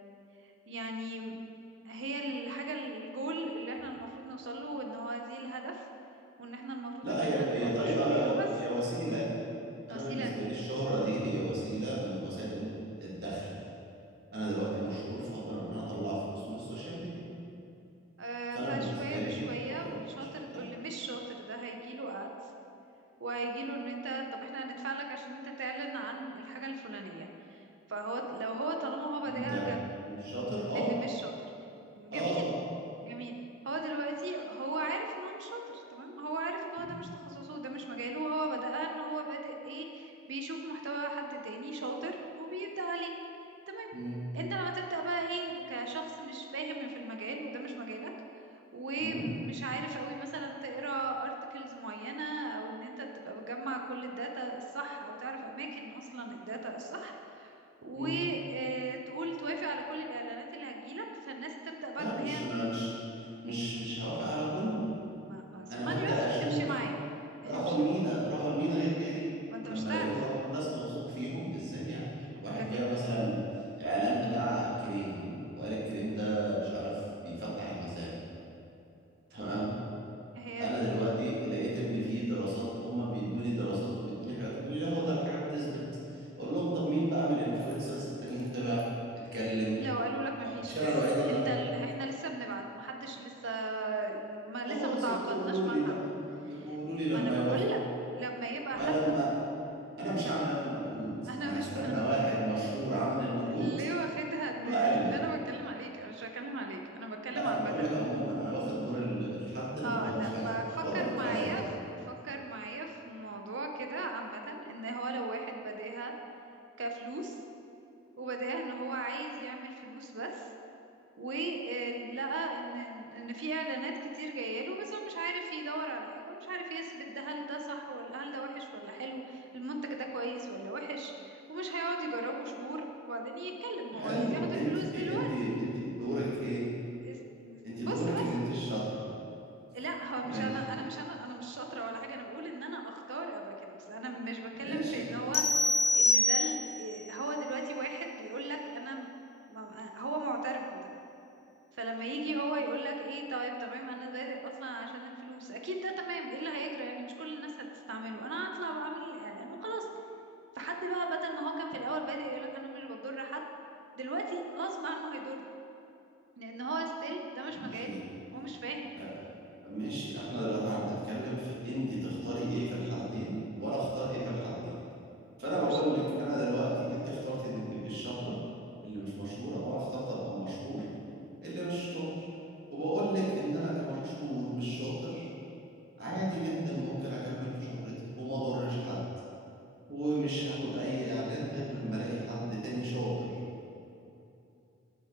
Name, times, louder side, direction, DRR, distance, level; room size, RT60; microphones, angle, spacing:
voice 1, 0.7-1.4 1.8-5.8 6.4-8.5 9.9-10.5 18.2-22.3 23.2-29.8 30.7-31.5 31.9-32.5 33.0-33.3 33.6-43.1 43.7-43.9 44.3-48.1 48.5-62.5 65.2-66.1 66.4-67.0 67.5-67.9 69.5-70.1 72.2-72.6 80.3-80.7 89.7-90.9 91.3-96.0 96.4-96.8 97.1-97.8 98.1-99.1 100.1-100.3 101.3-102.1 103.0-107.9 109.8-111.6 112.0-116.1 116.8-117.4 118.2-120.5 121.2-135.3 137.0-138.2 139.7-149.1 149.5-150.9 151.7-159.9 160.5-163.4 164.0-165.4 166.4-168.0 168.3-168.9 175.5-175.9, right 2 dB, 65° right, 4 dB, 0.6 m, -37 dB
voice 2, 7.0-9.3 9.9-13.5 14.3-17.2 18.5-19.4 19.8-20.3 20.5-20.6 29.3-30.9 32.1-32.6 43.9-44.2 49.0-49.2 58.0-58.2 62.0-62.9 63.4-64.8 65.7-66.6 67.4-69.2 69.6-72.1 72.4-73.4 73.8-78.1 79.3-79.7 80.6-85.8 86.1-88.8 89.3-89.8 90.4-91.5 94.7-96.1 96.5-97.6 98.7-99.3 100.0-103.7 104.6-105.1 107.3-110.5 110.8-111.7 133.9-136.6 137.6-139.0 140.2-140.5 144.6-145.1 167.5-168.0 168.9-169.2 169.6-174.7 175.4-178.3 178.8-180.9 181.4-182.3 182.7-185.3 186.0-189.0 189.9-193.3, right 1 dB, 50° right, -6 dB, 1.6 m, -33 dB
sound 1, 145.3-146.9, left 2 dB, 30° left, 0.6 m, -26 dB
8.3 x 5.6 x 3.6 m, 2.7 s
head